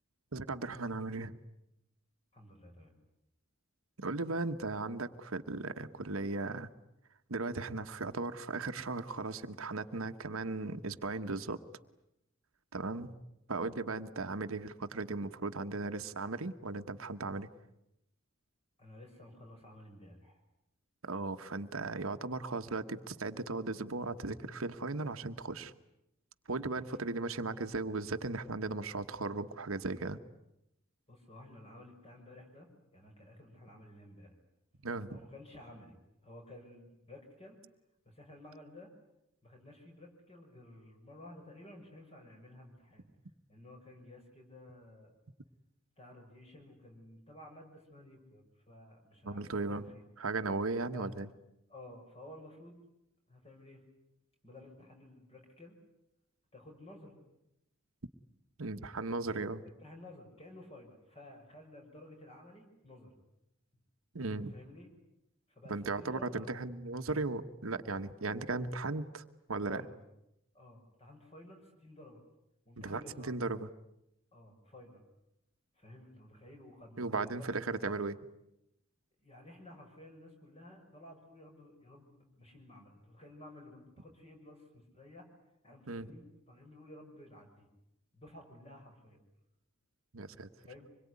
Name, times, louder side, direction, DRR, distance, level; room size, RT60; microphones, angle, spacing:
voice 1, 0.3-1.4 4.0-6.7 7.3-11.6 12.7-13.1 13.5-17.5 21.0-25.7 26.5-30.2 34.8-35.2 49.2-49.9 50.2-51.3 58.6-59.6 64.1-64.5 65.7-69.2 69.5-69.8 72.8-73.7 77.0-78.1 85.9-86.1 90.1-90.5, right 3 dB, 85° right, 8 dB, 1.3 m, -37 dB
voice 2, 2.3-2.9 18.8-20.4 31.1-34.3 35.1-37.6 38.0-38.9 39.4-43.1 43.5-45.1 46.0-50.0 50.9-51.1 51.7-52.8 53.3-53.9 54.4-55.8 56.5-57.2 59.8-63.2 63.7-63.8 64.5-64.9 65.5-66.5 69.6-70.0 70.5-72.2 72.6-73.3 74.3-75.1 75.8-78.0 79.2-85.3 85.6-87.7 88.1-89.2 90.6-90.9, left 1 dB, 30° left, 2 dB, 6.2 m, -53 dB
25.5 x 22.0 x 9.7 m, 0.84 s
head